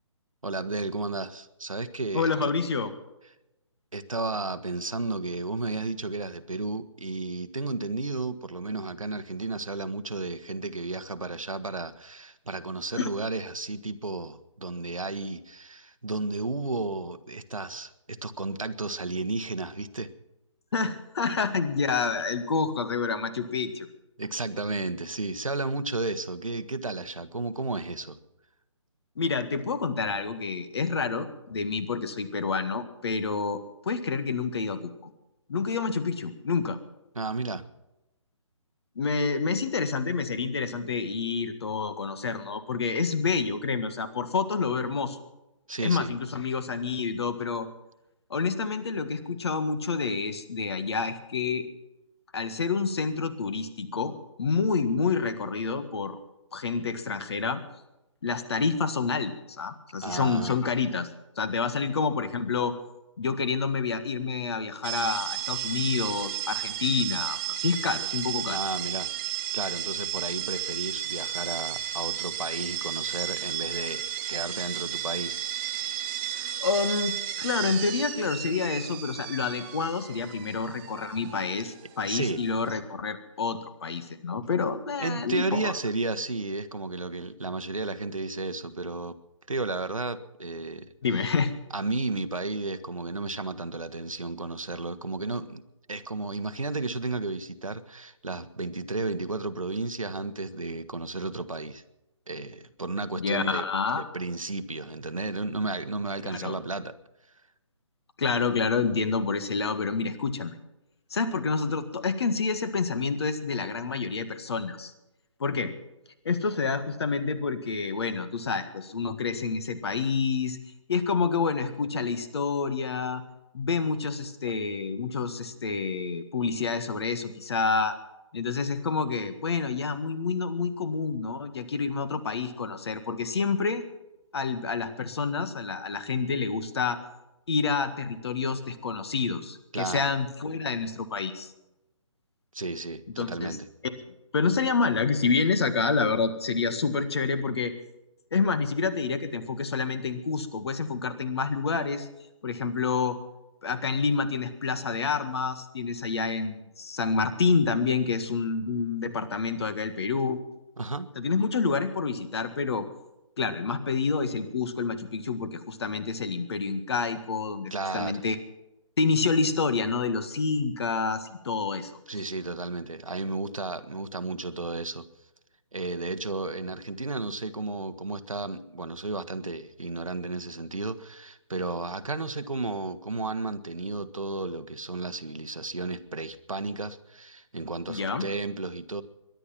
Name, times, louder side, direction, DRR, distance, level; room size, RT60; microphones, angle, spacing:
voice 1, 0.4-2.5 3.9-20.1 24.2-28.2 37.1-37.6 45.7-46.1 60.0-60.6 68.5-69.1 69.5-74.0 74.3-75.4 82.0-82.4 85.0-89.2 89.5-90.9 91.7-95.6 95.9-101.8 102.3-103.7 104.0-107.0 139.7-140.1 142.5-143.7 160.8-161.1 167.7-168.2 172.1-175.1 175.7-189.0, right 3 dB, 90° right, 11 dB, 1.3 m, -33 dB
voice 2, 2.1-2.9 13.0-13.1 20.7-23.9 29.2-35.1 35.5-36.8 39.0-45.2 45.8-47.7 48.3-51.7 52.3-56.2 56.5-57.6 58.2-61.1 61.4-62.7 63.2-68.6 76.2-85.7 91.0-91.5 103.1-104.0 106.2-106.6 108.2-110.6 111.1-114.9 115.4-115.7 116.3-120.6 120.9-123.2 123.5-127.9 128.3-133.8 134.3-137.0 137.5-141.5 143.2-143.6 143.8-144.0 144.3-147.7 148.3-152.1 152.4-153.2 153.6-160.4 161.2-162.9 163.4-168.4 169.0-171.9 187.9-188.3, left 4 dB, 50° left, 12 dB, 1.8 m, -28 dB
sound 1, 64.8-82.7, right 12 dB, 25° right, 1.3 m, -33 dB
23.0 x 11.0 x 5.9 m, 0.95 s
figure-of-eight pair, 145°, 17 cm